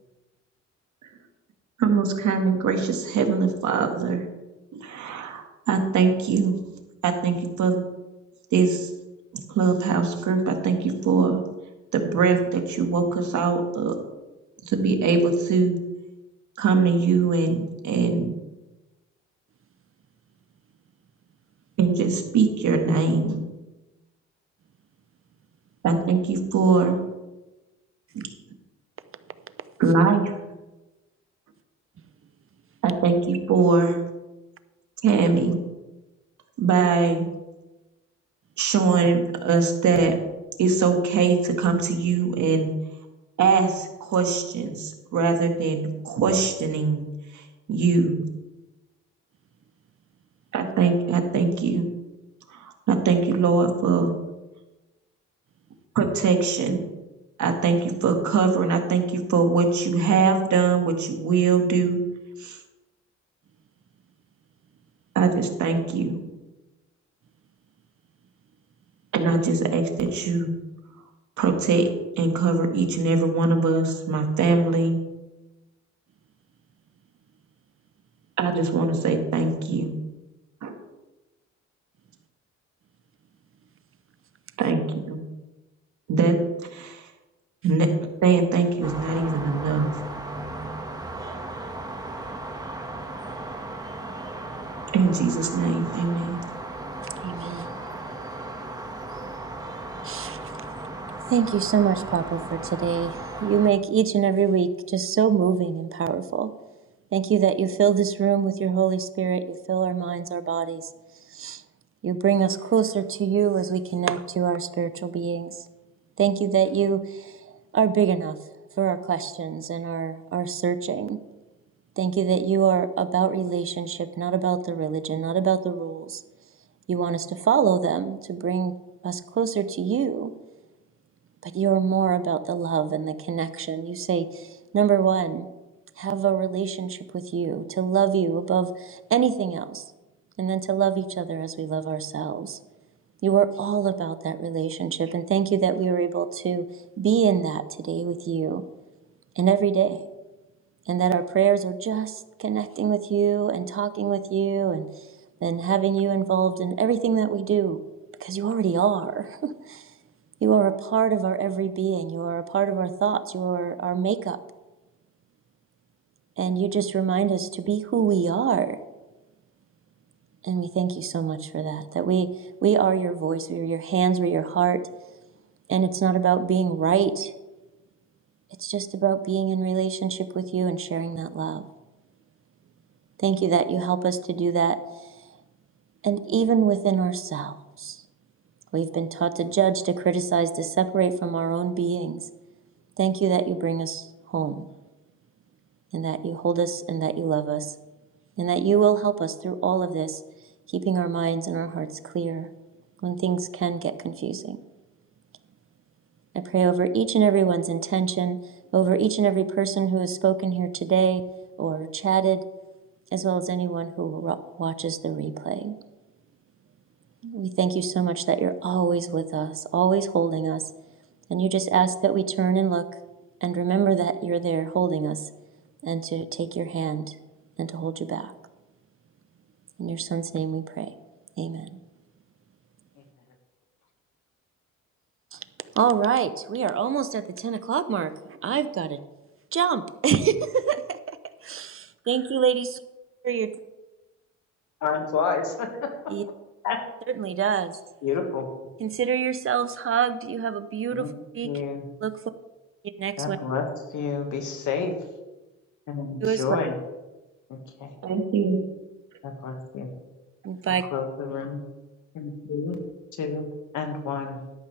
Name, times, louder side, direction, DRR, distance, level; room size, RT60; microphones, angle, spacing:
voice 1, 1.8-4.2 4.7-6.6 7.0-7.8 8.5-8.9 9.5-11.4 11.9-14.0 14.7-15.8 16.6-18.3 21.8-23.5 25.8-27.0 28.2-28.3 29.8-30.3 32.8-34.0 35.0-35.6 36.6-37.3 38.6-40.1 40.6-42.7 43.4-47.1 47.7-48.2 50.5-51.9 52.6-54.1 56.0-56.9 57.4-62.0 62.4-62.6 65.2-66.2 69.1-70.5 71.4-71.9 72.2-75.0 78.4-79.9 80.6-80.7 84.6-85.2 86.1-86.4 86.7-87.0 87.6-87.9 88.2-89.9 94.9-96.4 258.0-258.6, right 4 dB, 70° right, 5 dB, 1.9 m, -22 dB
sound 1, 88.8-103.7, right 2 dB, 10° right, 1.7 m, -36 dB
voice 2, 97.2-97.7 100.0-100.5 101.3-106.5 107.1-110.9 111.3-111.6 112.0-115.6 116.2-118.4 118.8-121.2 122.0-126.2 126.9-128.7 129.0-130.3 131.4-135.5 136.0-139.8 140.4-142.6 143.2-146.6 147.0-148.6 149.4-150.0 150.9-154.9 155.4-157.8 158.2-159.9 160.4-164.4 166.4-168.8 170.4-172.3 172.6-174.8 175.7-177.3 178.6-181.6 183.2-184.8 186.0-188.0 188.7-192.2 193.0-194.7 195.9-197.7 198.4-200.2 200.7-202.5 203.0-204.6 206.3-208.4 208.7-211.2 211.6-212.4 213.1-215.7 217.2-220.6 221.3-222.8 223.4-225.3 225.8-227.1 227.6-228.3 229.8-230.9 231.4-231.8 235.3-235.4 235.8-239.0 239.5-241.2 241.4-242.7 243.2-243.5 246.1-246.2 247.2-247.7 248.8-251.1 251.3-251.5 252.0-252.1 253.0-253.4 256.2-256.4 260.4-260.9, right 8 dB, 45° right, 14 dB, 0.7 m, -24 dB
voice 3, 244.8-245.7 246.6-246.8 248.0-248.5 250.9-251.1 251.4-251.8 253.2-254.9 255.9-256.8 257.5-257.9 259.2-259.9 260.7-261.6 262.2-262.8 263.2-263.4 263.7-264.4, left 5 dB, 75° left, 5 dB, 1.9 m, -29 dB
12.5 x 11.5 x 3.4 m, 1.1 s
cardioid pair, 90°, 30 cm